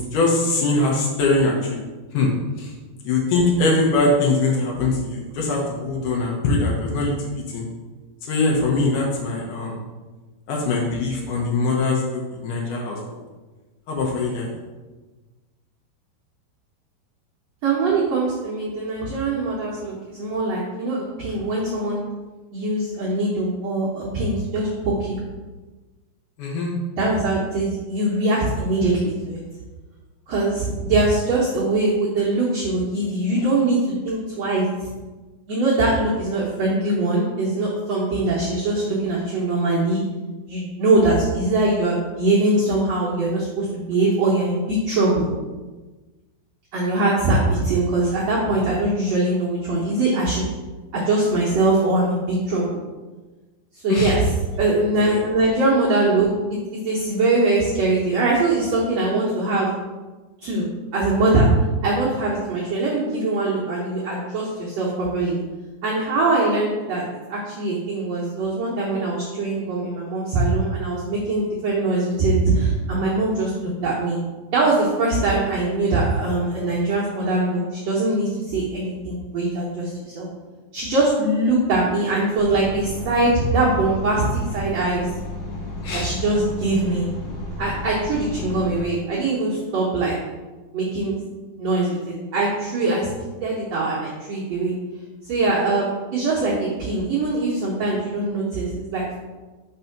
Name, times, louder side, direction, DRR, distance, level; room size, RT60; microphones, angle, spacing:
voice 1, 0.1-1.8 2.1-2.3 2.6-2.7 3.0-7.1 7.5-7.7 8.2-9.8 10.5-13.2 13.9-14.5 26.4-26.7 53.9-54.2 54.9-55.2 85.8-86.1, left 3 dB, 70° left, -2 dB, 2.2 m, -22 dB
voice 2, 17.6-22.0 22.5-25.2 27.0-29.4 30.3-33.8 34.0-34.6 35.5-40.0 40.5-45.3 46.7-50.5 50.9-52.8 53.8-54.2 54.6-59.7 60.4-60.6 60.9-61.5 61.8-65.4 65.8-67.0 67.3-74.2 74.5-80.3 80.7-85.1 85.9-87.1 87.6-90.1 90.7-91.1 91.6-93.1 93.4-94.7 95.2-99.1, right 2 dB, 70° right, -6 dB, 1.5 m, -22 dB
sound 1, 82.4-88.8, left 2 dB, 50° left, 1.5 m, -33 dB
5.4 x 4.0 x 5.8 m, 1.2 s
omnidirectional pair, 4.4 m